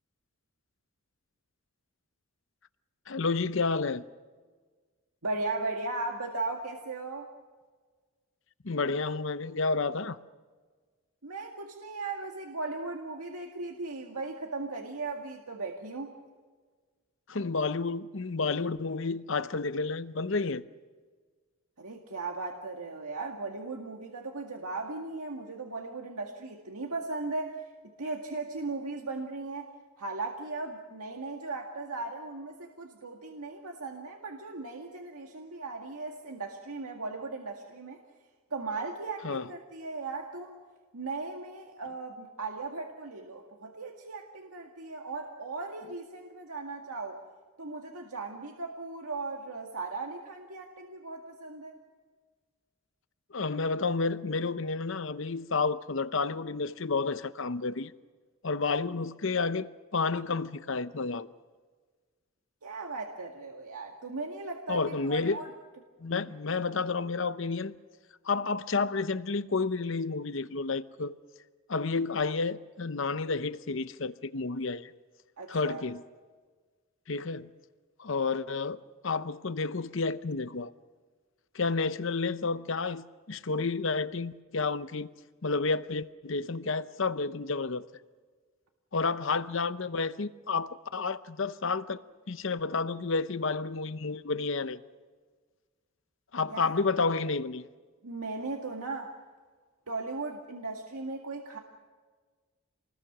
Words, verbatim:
Hello जी, क्या हाल है। बढ़िया बढ़िया। आप बताओ कैसे हो। बढ़िया हूँ मैं भी। क्या हो रहा था। मैं कुछ नहीं यार, बस एक बॉलीवुड मूवी देख रही थी, वही खत्म करी है, अभी तो बैठी हूँ। बॉलीवुड बॉलीवुड मूवी आजकल देखने लायक बन रही है। अरे क्या बात कर रहे हो यार, बॉलीवुड मूवी का तो कोई जवाब ही नहीं है। मुझे तो बॉलीवुड इंडस्ट्री इतनी पसंद है, इतनी अच्छी अच्छी मूवीज बन रही हैं। हालांकि अब नए नए जो एक्टर्स आ रहे हैं उनमें से कुछ दो तीन नहीं पसंद है, बट जो नई जनरेशन भी आ रही है इस इंडस्ट्री में, बॉलीवुड इंडस्ट्री में, कमाल की एक्टिंग हाँ। करती है यार। तुम नए में अ, आलिया भट्ट को ले लो, बहुत ही अच्छी एक्टिंग करती है। और और ही रिसेंट में जाना चाहो तो मुझे तो जानवी कपूर और सारा अली खान की एक्टिंग भी बहुत पसंद है। अ, मैं बताऊँ, मेरे मेरे ओपिनियन में ना अभी साउथ मतलब टॉलीवुड इंडस्ट्री बहुत अच्छा काम कर रही है। और बॉलीवुड उसके आगे पानी कम फीका है, इतना जान। क्या बात कर रहे हो यार, तुम्हें नहीं लगता और कि मेरे बॉलीवुड। मैं मैं बता तो रहा हूँ मेरा ओपिनियन। अब अब चाप रिसेंटली कोई भी रिलीज मूवी देख लो, लाइक अभी एक आई है, नानी द हिट सीरीज करके एक मूवी आई है, अच्छा। Third case. ठीक है। और अ, आप उसको देखो, उसकी एक्टिंग देखो आप। क्या नेचुरलनेस और क्या स्टोरी राइटिंग, क्या उनकी मतलब वे ऑफ प्रेजेंटेशन, क्या है, सब एकदम जबरदस्त है। और आप हाल फिलहाल में वैसी, आप आठ दस साल तक पीछे में बता दो कि वैसी बॉलीवुड मूवी मूवी बनी है या नहीं। आप आप भी यार बताओगे कि नहीं बनी है। मैंने तो ना टॉलीवुड इंडस्ट्री में कोई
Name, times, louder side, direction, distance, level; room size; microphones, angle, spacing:
voice 1, 3.1-4.0 8.6-10.2 17.3-20.6 39.2-39.5 53.3-57.9 58.4-61.3 64.7-65.4 66.0-67.7 68.2-71.1 71.7-74.9 75.5-76.0 77.1-77.5 78.0-80.7 81.5-85.1 85.4-87.8 88.9-92.0 92.3-94.8 96.3-97.7, left 4 dB, 60° left, 0.8 m, -30 dB
voice 2, 5.2-7.3 11.2-16.1 21.8-27.6 28.0-29.7 30.0-38.0 38.5-40.6 40.9-47.2 47.6-51.8 62.6-65.5 75.4-75.8 96.5-96.7 98.0-99.1 99.9-101.6, right 3 dB, 85° right, 2.0 m, -37 dB
27.5 x 20.5 x 6.1 m
head